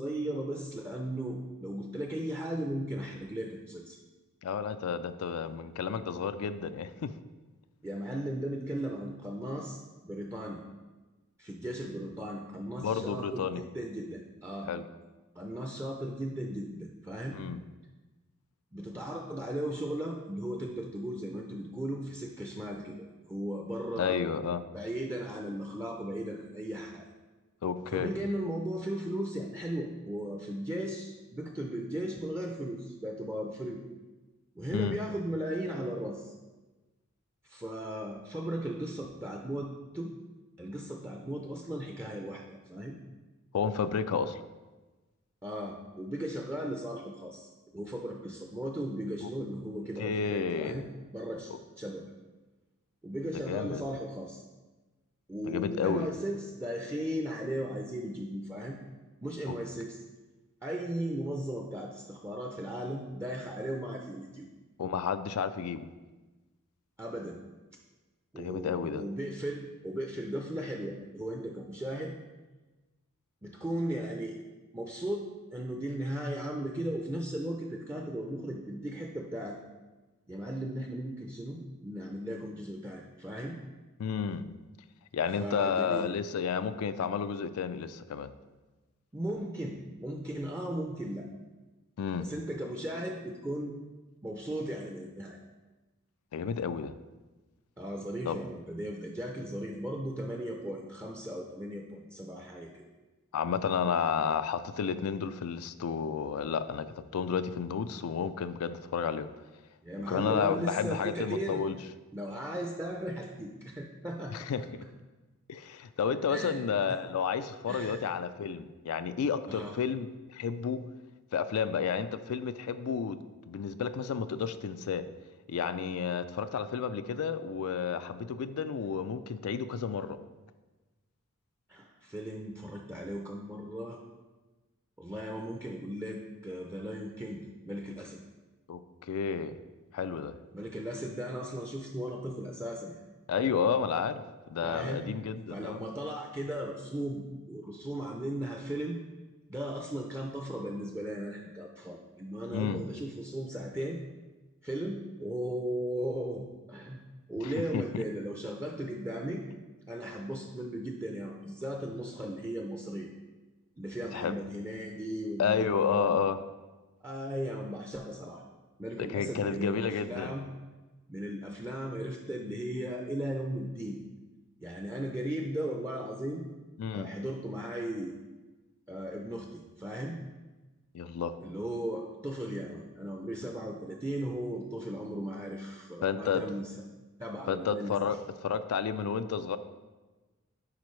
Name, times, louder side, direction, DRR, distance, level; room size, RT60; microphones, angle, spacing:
voice 1, 0.0-4.0 7.8-10.6 11.4-14.7 15.4-17.4 18.7-24.1 24.7-27.1 27.9-33.8 34.6-36.3 37.5-39.7 39.9-40.1 40.6-43.0 45.4-50.8 51.1-52.0 53.0-54.4 55.3-58.8 59.2-60.0 60.6-64.5 67.0-67.4 68.3-72.1 73.4-74.4 74.7-79.6 80.3-83.6 85.3-86.1 89.1-91.3 92.2-93.7 94.2-95.4 97.8-102.8 109.8-111.6 112.1-114.5 116.3-116.6 117.7-118.0 119.5-119.7 131.7-134.0 135.0-138.2 140.5-143.0 144.6-145.1 145.5-149.0 149.5-154.0 154.6-157.0 157.3-159.4 159.9-163.1 163.8-166.2 167.0-168.4 168.8-170.5 171.1-174.0 174.6-176.4 176.9-178.1 178.9-180.2 181.4-186.6 187.2-187.9, right 1 dB, 10° right, 0 dB, 0.4 m, -37 dB
voice 2, 4.4-7.1 12.8-13.6 14.7-14.8 17.3-17.6 23.9-24.6 27.6-28.1 34.7-35.0 43.5-44.4 49.2-49.3 50.0-50.8 51.5-51.6 53.3-53.8 55.4-56.1 59.5-59.6 64.8-65.9 68.4-69.1 84.0-84.5 85.1-88.3 92.0-92.3 96.3-96.9 98.3-98.4 103.3-109.3 110.1-111.8 114.3-114.8 115.5-120.8 121.3-123.2 123.5-125.1 125.5-130.2 138.7-139.5 139.9-140.3 143.3-144.2 144.5-145.8 152.5-152.8 157.4-158.0 164.1-164.3 165.4-166.4 169.0-170.3 176.8-177.1 180.9-181.3 186.0-186.4 187.5-189.6, left 6 dB, 85° left, 12 dB, 0.4 m, -31 dB
9.7 x 4.2 x 3.2 m, 1.2 s
head